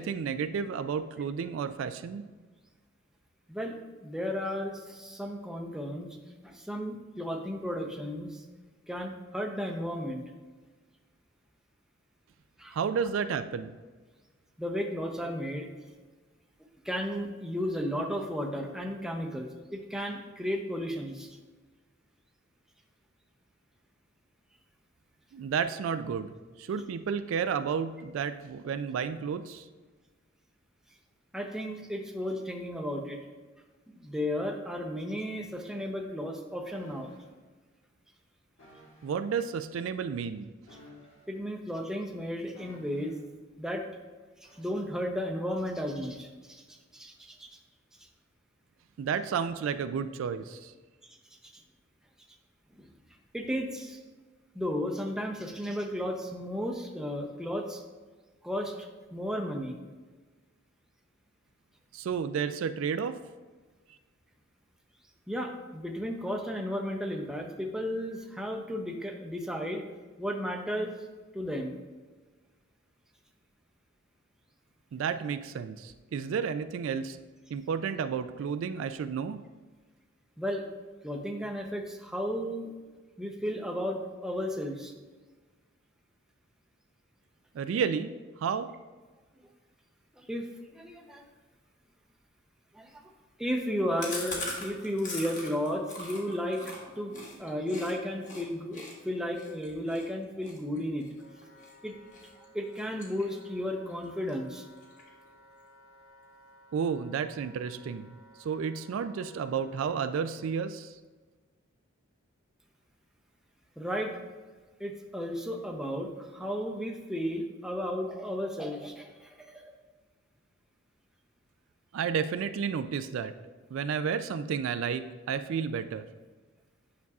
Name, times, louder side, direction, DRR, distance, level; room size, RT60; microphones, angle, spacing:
voice 1, 0.0-2.2 12.7-13.7 25.3-26.3 26.6-29.6 39.0-40.5 49.0-50.7 61.9-63.2 74.9-77.2 77.5-79.4 87.5-88.7 106.7-108.1 108.4-111.0 121.9-123.3 123.7-126.1, right 6 dB, 70° right, 10 dB, 0.3 m, -31 dB
voice 2, 4.0-6.2 6.4-8.4 8.9-10.2 12.6-12.8 14.6-15.7 16.8-21.3 31.3-33.2 34.0-37.1 41.3-43.2 43.6-43.9 44.5-47.5 51.4-51.6 52.8-52.9 53.3-54.0 54.5-57.8 58.4-59.8 65.3-69.8 70.2-70.9 71.3-71.8 80.4-80.6 81.0-82.7 83.2-84.9 90.1-90.5 90.7-91.2 92.7-93.1 93.4-101.1 101.8-101.9 102.5-104.7 113.8-114.1 114.8-119.7, equal, 5° right, 2 dB, 0.6 m, -34 dB
sound 1, 36.7-37.3 38.6-39.2 40.6-41.5 42.5-43.3 44.4-44.7, left 1 dB, 70° left, 1.6 m, -54 dB
Chewing mastication, 94.0-97.9 98.2-98.4 98.7-101.7 102.1-102.4 102.7-103.6 103.9-104.0 104.3-104.4 104.7-105.3, left 2 dB, 40° left, 1.4 m, -41 dB
Wind instrument woodwind instrument, 101.2-110.5, equal, 85° left, 1.3 m, -57 dB
9.4 x 6.0 x 2.4 m, 1.3 s
head